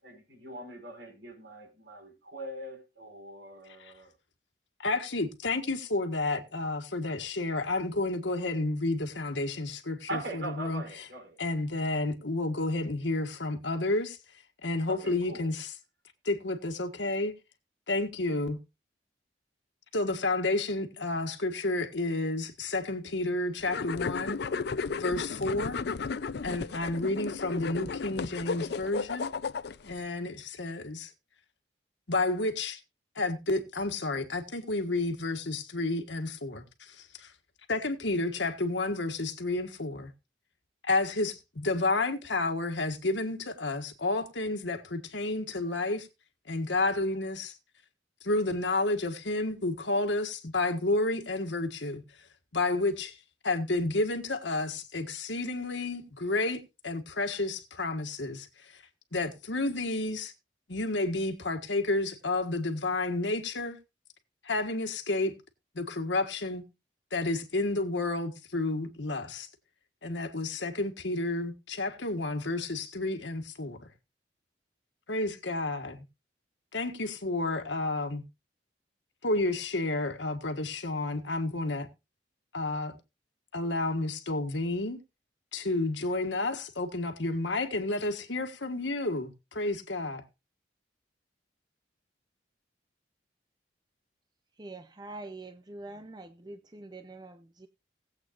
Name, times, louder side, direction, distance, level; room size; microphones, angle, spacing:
voice 1, 0.0-4.1 10.1-11.4 14.9-15.5, right 1 dB, 75° right, 5.5 m, -41 dB
voice 2, 4.8-10.8 11.4-14.2 14.6-15.7 16.2-17.3 17.9-18.6 19.9-24.4 25.0-25.8 26.4-29.3 29.8-31.1 32.1-32.8 33.2-37.3 37.7-40.1 40.8-46.1 46.5-47.5 48.2-52.0 52.5-53.2 53.4-58.5 59.1-60.3 60.7-63.8 64.4-65.3 65.7-66.6 67.1-69.5 70.0-73.8 75.1-76.0 76.7-78.2 79.2-81.9 82.5-82.9 83.5-85.0 85.5-90.2, left 2 dB, 80° left, 1.6 m, -31 dB
sound 1, 23.7-29.9, left 5 dB, 60° left, 0.5 m, -34 dB
voice 3, 94.6-97.7, right 2 dB, 20° right, 0.6 m, -45 dB
19.5 x 8.1 x 2.5 m
head